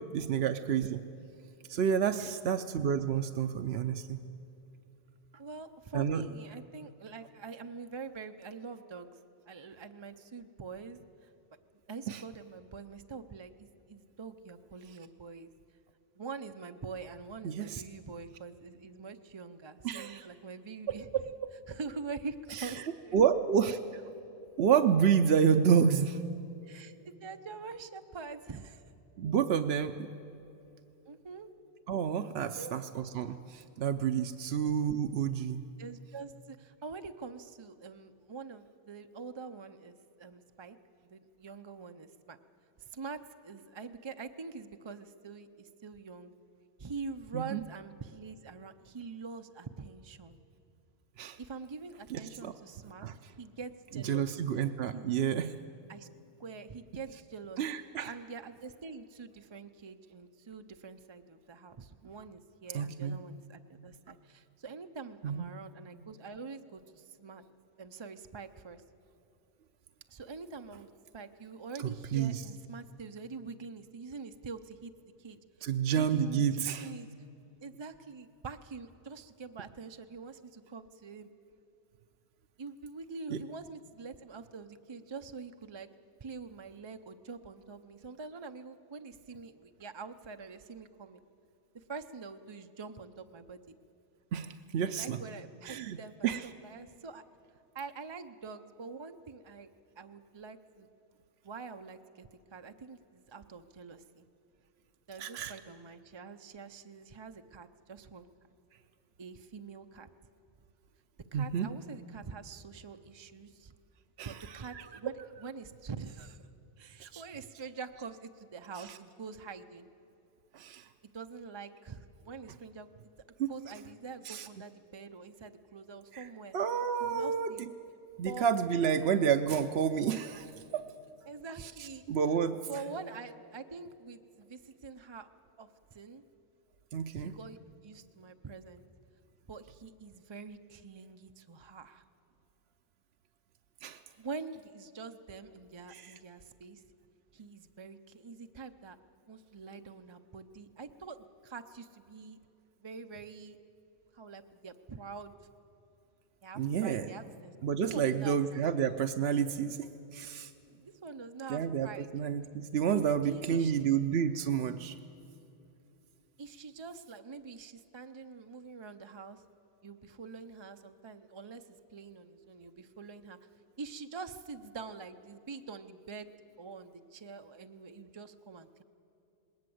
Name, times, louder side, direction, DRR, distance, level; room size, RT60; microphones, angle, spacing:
voice 1, 0.1-1.0 1.7-4.2 5.9-6.2 12.1-12.2 17.4-17.8 19.8-20.3 20.9-21.2 22.5-22.7 23.1-23.8 24.6-26.2 29.2-30.0 31.9-35.6 47.3-47.6 51.2-51.4 52.1-52.5 53.0-53.1 54.0-55.5 57.6-58.1 62.7-63.2 65.2-65.5 72.1-72.4 75.6-76.9 83.3-83.4 94.3-95.2 95.7-96.0 96.2-96.5 105.2-105.6 111.3-111.7 114.2-114.8 117.0-117.2 120.5-120.9 123.4-123.5 124.2-124.5 126.1-126.3 126.5-127.7 128.2-130.8 132.1-132.6 136.9-137.3 143.8-144.0 145.9-146.1 156.6-157.1 157.6-160.5 161.5-161.9 162.1-164.9, right 8 dB, 65° right, 6 dB, 0.8 m, -29 dB
voice 2, 5.3-9.2 9.5-11.3 11.9-15.5 16.2-21.1 21.7-23.2 26.6-28.8 31.1-31.5 32.6-32.8 34.5-34.6 35.8-40.8 41.0-42.4 42.8-46.3 46.8-50.4 51.4-53.1 53.4-54.3 54.9-55.0 55.9-56.1 56.4-57.6 58.0-67.4 67.8-68.8 70.1-74.9 75.2-77.1 77.6-81.3 82.6-85.9 86.2-91.2 91.7-93.7 94.8-97.2 97.7-99.7 100.0-100.9 101.4-104.3 105.1-108.3 109.2-110.1 111.3-113.7 114.3-116.4 116.8-119.9 121.1-122.9 123.5-126.5 127.0-127.7 128.2-128.5 131.3-132.0 132.7-135.3 135.6-136.2 137.1-137.6 137.8-138.9 139.5-142.0 144.2-146.8 147.3-149.0 149.3-152.4 152.8-153.6 154.1-155.4 156.4-157.5 157.8-158.9 160.8-162.1 162.9-163.9 166.4-169.4 169.8-173.4 173.8-176.3 176.6-178.8, right 4 dB, 35° right, 7 dB, 0.4 m, -45 dB
20.0 x 18.5 x 7.8 m, 2.9 s
omnidirectional pair, 1.3 m